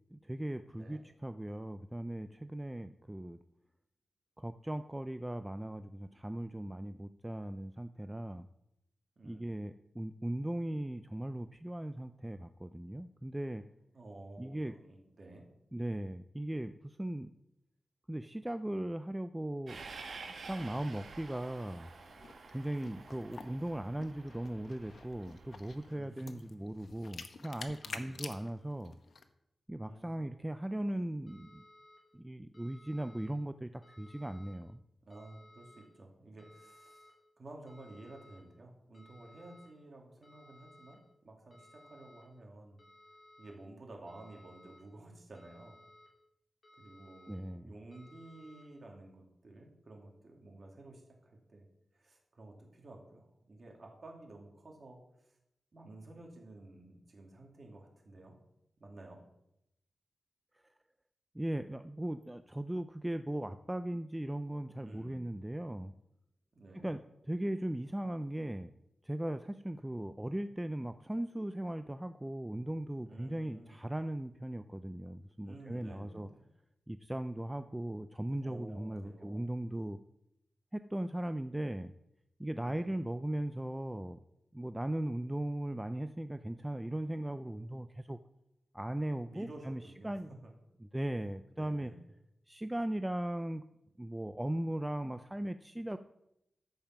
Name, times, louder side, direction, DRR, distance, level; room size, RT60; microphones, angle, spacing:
voice 1, 0.1-3.4 4.4-8.5 9.2-13.6 14.4-14.7 15.7-17.3 18.1-19.8 20.3-21.9 22.2-28.9 29.7-31.6 32.1-34.8 47.3-47.7 61.3-65.9 66.8-67.0 67.3-68.7 69.0-76.3 76.9-80.0 80.7-81.9 82.4-84.2 84.5-88.2 88.7-90.3 90.9-91.9 92.5-93.6 94.0-96.0, right 1 dB, 10° right, 10 dB, 0.3 m, -38 dB
voice 2, 9.2-9.5 13.9-15.4 25.9-26.3 27.8-28.2 29.8-30.3 35.1-37.1 37.4-42.8 43.4-45.7 46.8-51.7 51.9-55.4 55.7-58.4 58.8-59.2 64.8-65.2 66.5-66.9 73.1-73.8 75.4-76.4 78.4-79.4 82.6-83.0 89.2-90.1 90.4-90.5 91.6-92.0, right 2 dB, 45° right, 0 dB, 2.5 m, -52 dB
Train, 19.7-26.0, right 4 dB, 70° right, 1.3 m, -50 dB
sound 1, 22.0-29.2, left 4 dB, 65° left, 0.9 m, -50 dB
sound 2, 31.3-32.0 32.5-33.3 33.8-34.6 35.1-35.8 36.4-37.1 37.7-38.4 38.9-39.7 40.2-41.0 41.5-42.2 42.8-43.5 44.1-44.8 45.3-46.1 46.6-47.4 47.9-48.6, left 1 dB, 35° left, 2.8 m, -60 dB
13.5 x 5.4 x 5.8 m, 0.84 s
wide cardioid pair, 130°, 0 cm